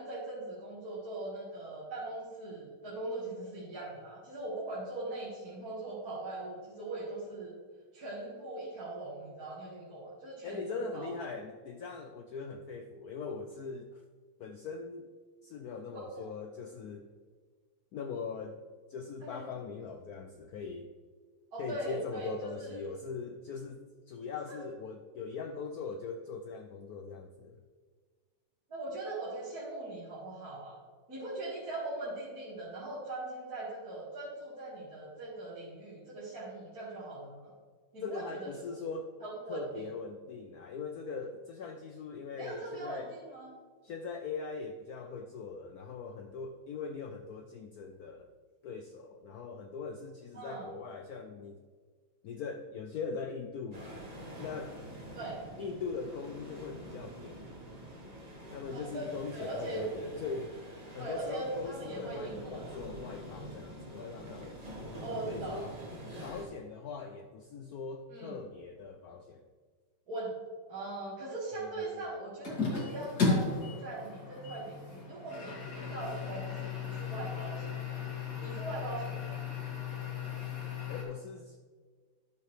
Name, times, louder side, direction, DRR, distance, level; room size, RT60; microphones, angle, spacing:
voice 1, 0.0-7.6 7.9-11.1 15.9-16.2 19.2-19.5 21.5-22.9 24.5-24.6 28.7-30.8 31.1-37.5 37.9-38.5 39.2-39.9 42.3-43.5 50.3-50.7 55.1-55.4 58.7-59.8 61.0-62.6 65.0-65.6 68.1-68.4 70.1-70.4 70.7-78.0 78.4-79.5, right 2 dB, 50° right, -8 dB, 2.5 m, -40 dB
voice 2, 10.4-14.0 14.4-15.1 15.4-17.0 17.9-18.6 18.9-20.9 21.6-27.6 38.0-39.1 39.5-43.1 43.8-48.3 48.6-51.6 52.2-54.0 54.4-54.8 55.6-57.7 58.5-60.6 60.9-65.7 66.2-69.5 71.6-72.1 80.9-81.6, left 5 dB, 80° left, 6 dB, 0.8 m, -41 dB
sound 1, 53.7-66.4, equal, 25° right, 1.2 m, -46 dB
sound 2, 72.4-81.0, left 4 dB, 50° left, 2.8 m, -35 dB
12.0 x 7.1 x 3.3 m, 1.5 s
omnidirectional pair, 2.2 m